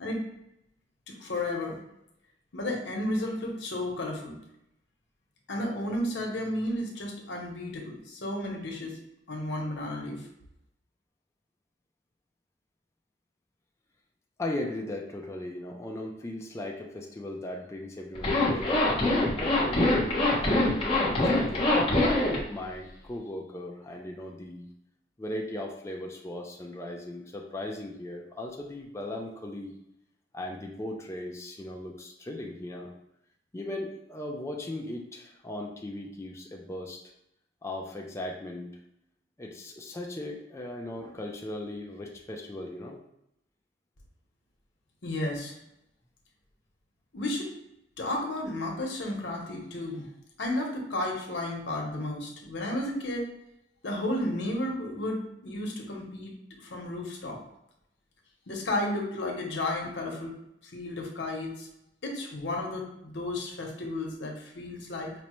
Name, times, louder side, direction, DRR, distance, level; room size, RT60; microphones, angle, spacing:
voice 1, 1.2-1.8 2.5-4.3 5.5-9.0 9.3-10.2 45.0-45.6 47.1-47.5 48.0-50.1 50.4-53.3 53.8-57.4 58.5-60.3 60.6-61.7 62.0-65.1, left 1 dB, 85° left, 0 dB, 0.9 m, -33 dB
voice 2, 14.4-18.9 19.4-21.7 22.3-24.7 25.2-29.7 30.3-32.9 33.5-37.0 37.6-38.8 39.4-43.0, left 1 dB, 15° left, 0 dB, 0.4 m, -38 dB
Zipper (clothing), 18.2-22.4, left 2 dB, 30° left, 1.0 m, -24 dB
5.1 x 2.1 x 3.0 m, 0.81 s
head